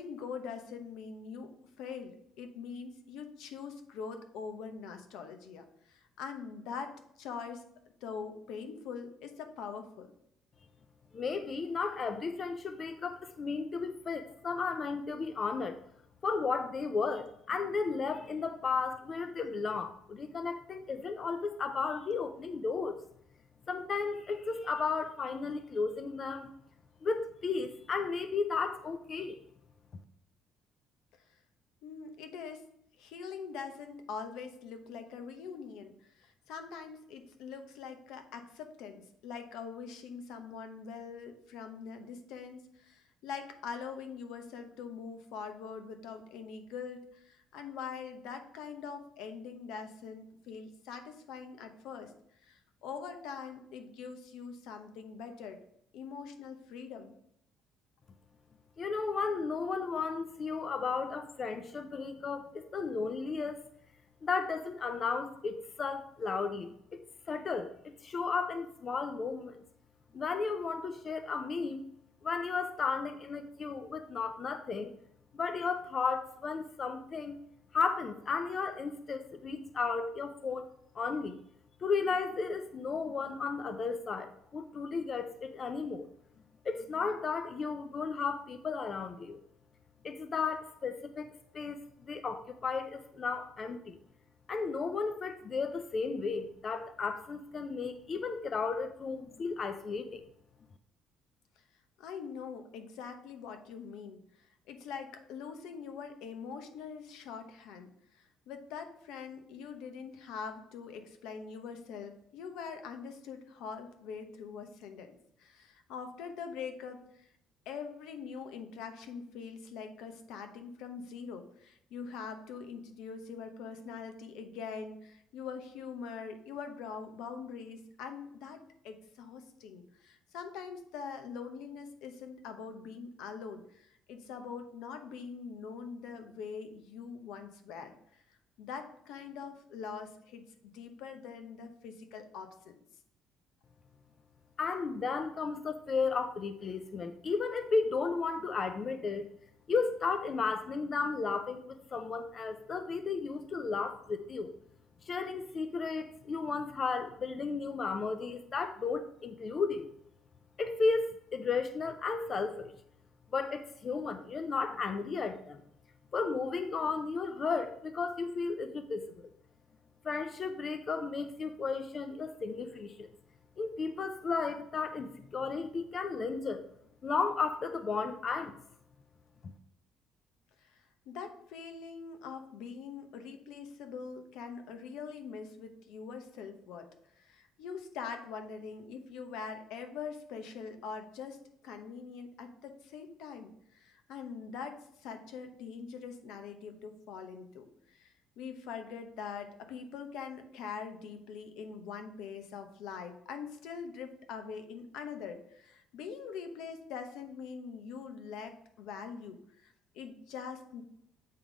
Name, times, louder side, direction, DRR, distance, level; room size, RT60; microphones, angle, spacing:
voice 1, 0.0-1.5 1.8-7.6 8.0-10.1 31.8-32.7 33.0-52.1 52.4-55.6 55.9-57.1 102.0-104.2 104.7-117.3 117.7-142.8 180.6-180.8 181.1-186.9 187.2-191.4 191.6-210.8, left 6 dB, 80° left, 7 dB, 1.0 m, -43 dB
voice 2, 11.1-15.8 16.2-23.0 23.7-26.5 27.0-29.4 58.8-63.6 64.2-67.0 67.3-69.6 70.1-71.8 72.2-74.9 75.3-77.4 77.7-80.7 81.0-81.4 81.8-86.1 86.6-89.4 90.0-94.0 94.5-100.2 144.6-149.3 149.7-154.5 155.0-159.9 160.6-162.7 163.3-165.6 166.1-169.3 170.0-173.1 173.6-176.6 177.0-178.5, left 4 dB, 30° left, 9 dB, 0.4 m, -34 dB
7.8 x 3.6 x 4.9 m, 0.73 s
cardioid pair, 160°, 0 cm